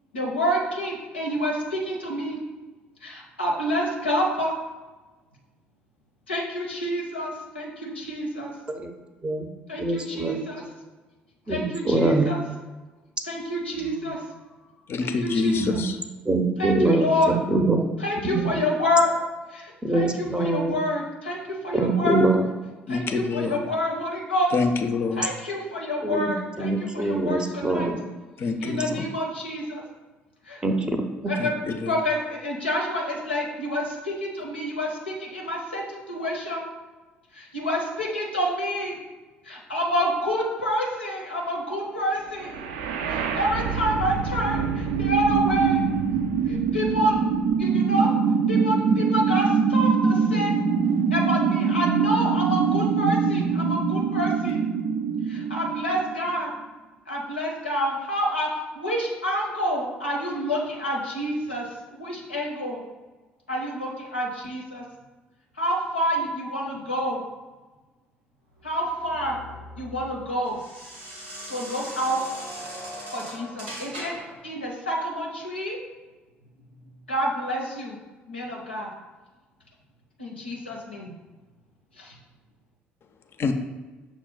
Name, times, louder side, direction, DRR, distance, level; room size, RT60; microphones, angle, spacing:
voice 1, 0.1-2.4 3.0-4.5 6.3-8.5 9.7-10.6 11.5-12.4 13.2-14.2 15.0-15.8 16.6-17.4 18.0-19.1 19.5-22.3 22.9-24.5 25.2-27.9 28.6-29.8 30.4-30.6 31.3-31.5 31.9-36.6 37.3-39.0 39.4-42.7 43.1-45.8 46.5-47.2 47.6-48.1 48.5-50.5 51.1-54.6 55.2-56.5 57.1-58.5 58.7-62.8 63.5-64.8 65.6-67.2 68.6-69.4 69.8-70.6 71.5-72.2 73.1-74.2 74.4-75.8 77.1-78.0 78.3-78.9 80.2-81.1 82.0-82.2, equal, 90° left, -1 dB, 0.6 m, -28 dB
voice 2, 9.8-10.4 11.5-12.3 14.0-14.1 15.7-15.8 16.3-17.8 18.2-18.6 19.8-20.8 21.7-22.5 26.0-28.0 30.6-31.3, right 2 dB, 15° right, 5 dB, 0.6 m, -24 dB
voice 3, 14.9-16.0 22.9-23.6 24.5-25.3 28.4-29.1 31.4-32.0 83.4-83.5, left 4 dB, 45° left, 7 dB, 0.5 m, -26 dB
sound 1, 42.4-56.4, right 6 dB, 70° right, 0.3 m, -24 dB
sound 2, 68.6-74.4, equal, 90° right, 0.8 m, -40 dB
5.9 x 2.1 x 3.9 m, 1.2 s
figure-of-eight pair, 50°, 6 cm